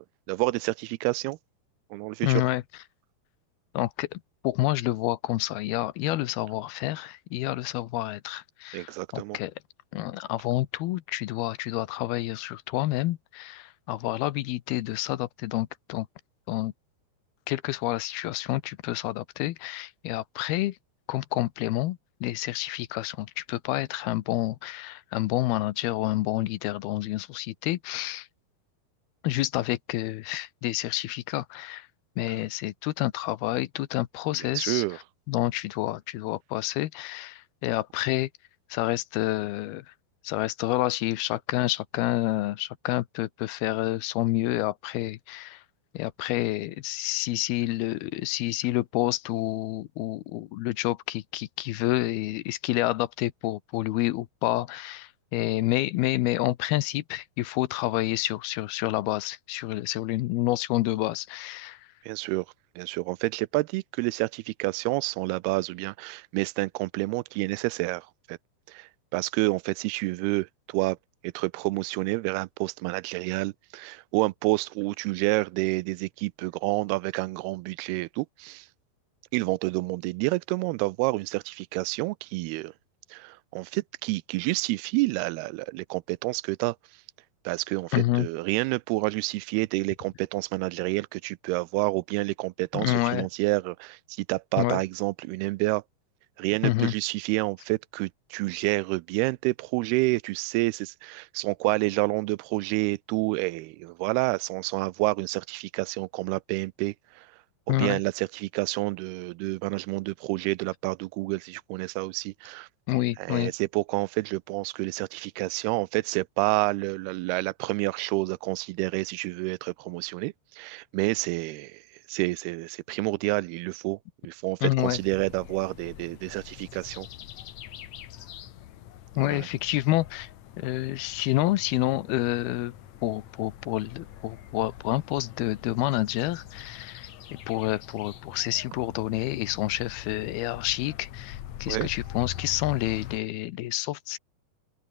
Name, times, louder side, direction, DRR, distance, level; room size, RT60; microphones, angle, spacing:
voice 1, 0.0-1.4 1.9-2.4 8.7-9.4 34.5-35.0 62.1-62.5 62.8-68.4 68.7-71.0 71.2-78.7 79.3-82.7 83.1-86.8 87.5-95.8 96.4-107.3 107.7-112.7 113.2-121.8 122.1-127.1 129.2-129.5 141.7-141.9, right 22 dB, 90° right, 2.6 m, -29 dB
voice 2, 2.2-2.6 3.7-9.5 9.9-16.1 16.5-16.7 17.5-20.8 21.1-28.3 29.2-31.9 32.2-35.0 35.3-38.3 38.7-39.9 40.2-45.6 45.9-61.8 87.9-88.3 92.7-93.3 94.6-94.8 96.6-96.9 107.7-108.0 112.9-113.5 124.6-125.0 129.2-130.3 130.6-132.7 133.0-137.1 137.5-144.2, left 17 dB, 80° left, 2.8 m, -28 dB
sound 1, 124.8-143.2, left 12 dB, 60° left, 2.0 m, -44 dB
open air
omnidirectional pair, 4.5 m